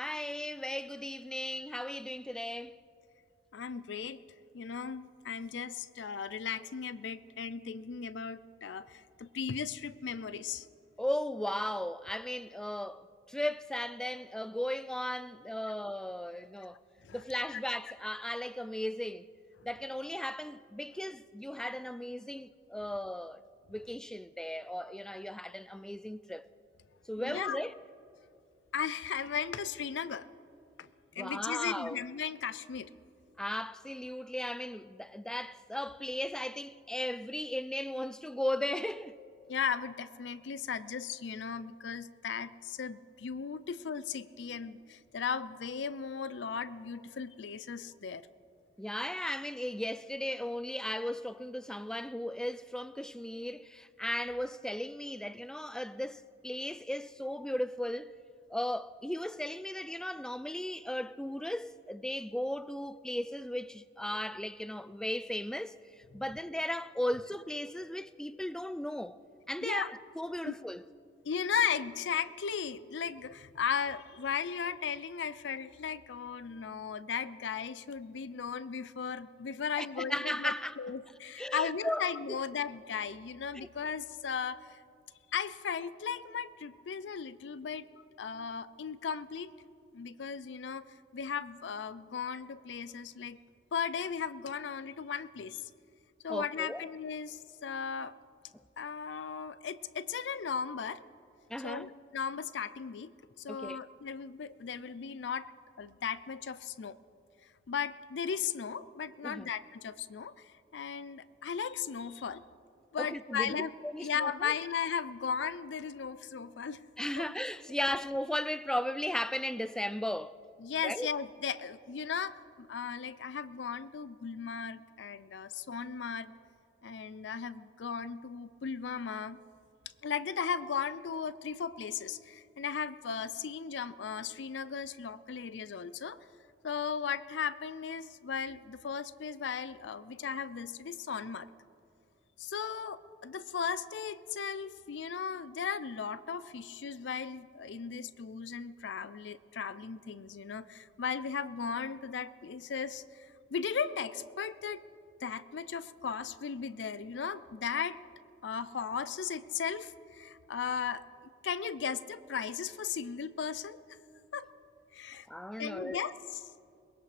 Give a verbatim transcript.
Hi, very good evening. How are you doing today? I'm great. You know, I'm just uh, relaxing a bit and thinking about uh, the previous trip memories. Oh, wow. I mean, uh, trips and then uh, going on, uh, you know, the flashbacks are, are like amazing. That can only happen because you had an amazing uh, vacation there, or, you know, you had an amazing trip. So, where Yeah, was it? I, I went to Srinagar, eh, which is in Wow. Jammu and Kashmir. Absolutely. I mean, th- that's a place I think every Indian wants to go there. Yeah, I would definitely suggest, you know, because that's a beautiful city and there are way more lot beautiful places there. Yeah, yeah. I mean, eh, yesterday only I was talking to someone who is from Kashmir and was telling me that, you know, uh, this place is so beautiful. Uh, he was telling me that, you know, normally uh, tourists, they go to places which are like, you know, very famous, but then there are also places which people don't know and they Yeah, are so beautiful. you know exactly like uh, while you're telling I felt like oh no that guy should be known before before I'm going to that place. I wish I know that guy, you know, because uh, I felt like my trip is a little bit uh, incomplete because you know we have uh, gone to places like per day we have gone only to one place. So what Okay. happened is uh, uh, it's it's in a November, so Uh-huh. November starting week. So Okay. there will be there will be not that much of snow, but there is snow, but not Uh-huh. that much of snow. And I like snowfall. But Okay, so did while you I see any yeah, snowfall? while I have gone, there is no snowfall. Yeah, snowfall will probably happen in December, Yes, right? yes. They, you know, uh, like I have gone to Gulmarg and uh, Sonmarg, and I have gone to Pulwama. Like that, I have gone to three, four places, and I have uh, seen Jam- uh, Srinagar's local areas also. So what happened is, while the first place while uh, which I have visited is Sonmarg. So the first day itself, you know, there are a lot of issues while in these tours and travel traveling things. You know, while we have gone to that places, we didn't expect that that much of cost will be there. You know, that uh, horses itself. Uh, can you guess the prices for single person? I don't Can know. you guess?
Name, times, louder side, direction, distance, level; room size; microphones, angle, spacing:
voice 1, 0.0-2.8 11.0-16.8 17.1-19.3 19.6-23.4 23.7-26.4 27.1-27.8 31.2-32.0 33.4-39.2 48.8-58.2 58.5-65.8 66.1-69.2 69.5-70.8 79.8-80.8 81.4-82.4 83.5-83.7 96.3-96.8 101.5-101.9 103.5-103.8 109.2-109.5 113.0-114.5 117.0-120.4 120.8-121.1 165.3-166.0, left 1 dB, 5° left, 0.3 m, -36 dB
voice 2, 3.5-4.2 4.5-10.7 17.0-17.2 17.5-17.6 27.2-27.6 28.7-30.3 30.8-30.9 31.2-32.9 39.5-48.3 69.6-69.9 70.4-70.5 71.2-84.8 85.3-87.9 88.2-89.5 89.9-90.9 91.1-93.4 93.7-95.6 96.2-98.1 98.8-101.0 101.6-103.1 103.4-105.5 105.8-107.0 107.7-110.3 110.7-112.4 112.9-113.7 114.0-116.8 117.2-117.3 120.6-126.3 126.8-129.4 130.0-136.2 136.6-141.5 142.4-153.2 153.5-154.8 155.2-158.0 158.4-161.0 161.4-163.8 164.3-164.5 164.9-165.3 165.6-166.5, left 7 dB, 75° left, 0.5 m, -36 dB
22.0 x 19.5 x 3.3 m
head